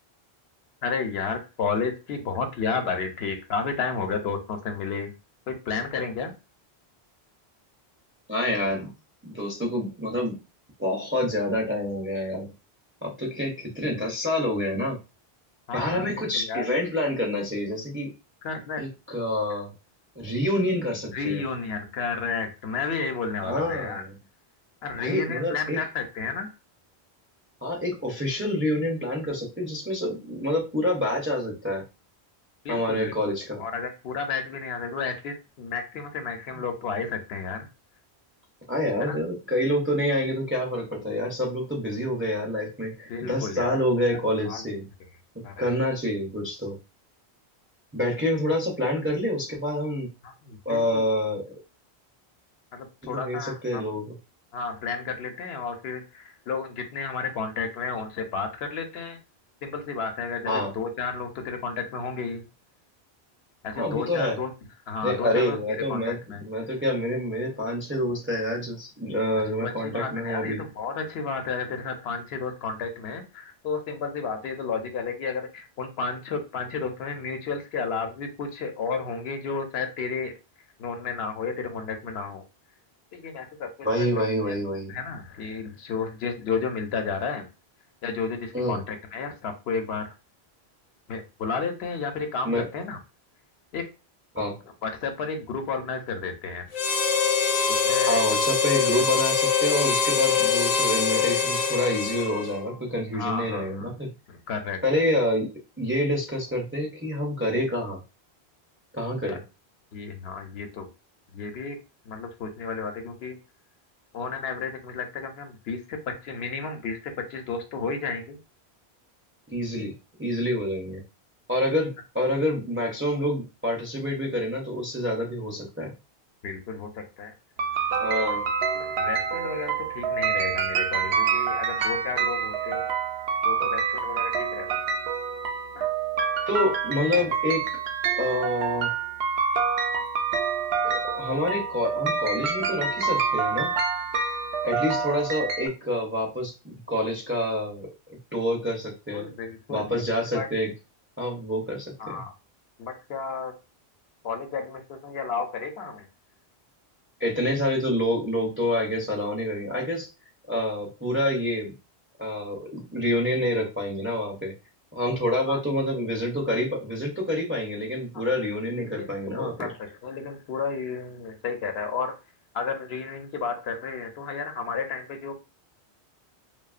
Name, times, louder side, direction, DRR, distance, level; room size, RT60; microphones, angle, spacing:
voice 1, 0.8-5.1 5.5-6.3 15.7-16.7 18.4-18.8 21.1-24.0 24.8-26.5 32.6-33.3 33.6-37.7 39.0-39.2 43.1-43.8 44.4-44.6 45.4-45.7 48.0-48.1 50.2-51.1 52.7-54.0 54.5-59.2 59.6-62.4 63.6-64.5 64.9-66.4 69.4-80.3 80.8-82.4 83.1-84.1 84.4-84.6 84.9-87.5 88.0-90.2 91.1-93.0 93.7-93.9 94.8-96.7 97.7-98.2 103.1-103.9 104.3-104.8 109.2-109.4 109.9-110.9 111.3-111.8 112.1-113.4 114.1-118.4 126.4-127.4 128.2-128.4 128.7-132.8 133.4-134.8 135.7-135.9 137.1-137.3 149.1-150.0 150.3-150.5 152.0-152.3 152.8-153.5 154.2-156.1 165.5-165.6 168.1-168.3 168.8-172.2 172.5-175.3, left 5 dB, 75° left, 5 dB, 0.8 m, -32 dB
voice 2, 8.3-8.9 9.2-10.4 10.8-12.5 13.0-15.0 15.7-18.1 18.8-19.7 20.2-21.4 23.4-24.1 25.0-25.8 27.6-31.8 32.7-33.6 38.7-44.9 45.4-46.8 47.9-50.1 50.7-51.6 53.0-54.1 60.5-60.7 63.7-64.4 65.0-70.6 83.8-84.9 88.5-88.8 92.4-92.7 94.3-94.6 98.1-104.1 104.8-105.5 105.8-108.0 108.9-109.4 119.5-119.9 120.2-121.0 121.5-125.9 128.0-128.5 136.5-137.6 138.2-138.9 140.8-143.8 144.6-149.3 149.7-150.7 151.2-152.2 157.2-160.1 160.5-161.7 162.2-164.5 164.9-169.7, left 1 dB, 20° right, -1 dB, 0.4 m, -27 dB
Harmonica, 96.7-102.7, left 6 dB, 50° left, 0.5 m, -24 dB
sound 1, 127.6-145.7, right 6 dB, 75° right, 0.8 m, -27 dB
2.7 x 2.2 x 2.4 m, 0.28 s
omnidirectional pair, 1.1 m